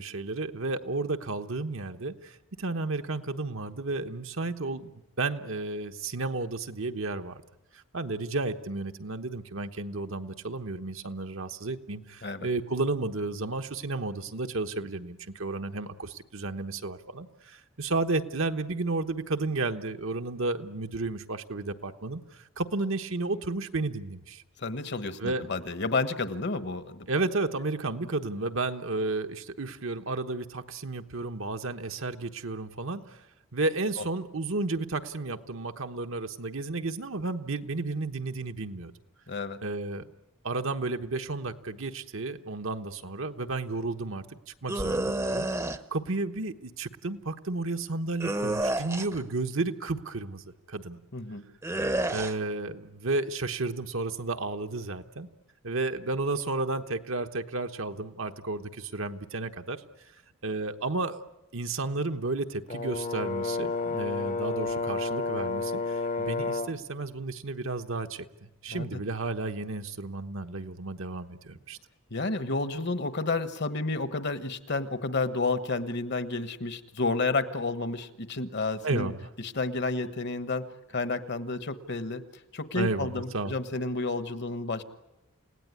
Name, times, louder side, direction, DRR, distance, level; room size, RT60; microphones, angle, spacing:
voice 1, 0.0-7.4 7.9-24.4 25.2-25.5 27.1-33.2 33.5-38.9 39.6-40.1 40.4-45.5 45.9-50.4 50.7-51.0 52.1-55.3 55.6-59.8 60.4-61.2 61.5-71.8 78.8-79.3 82.7-83.5, right 3 dB, 65° right, 7 dB, 1.2 m, -32 dB
voice 2, 24.6-27.1 39.3-39.6 51.1-51.4 68.7-69.0 72.1-79.1 79.4-82.2 82.5-84.8, left 3 dB, 55° left, 11 dB, 1.3 m, -31 dB
sound 1, 44.7-45.8 48.2-49.2 51.6-52.3, right 1 dB, 15° right, 0.8 m, -29 dB
Brass instrument, 62.7-66.9, left 3 dB, 35° left, 0.9 m, -31 dB
29.0 x 17.5 x 9.7 m, 1.0 s
head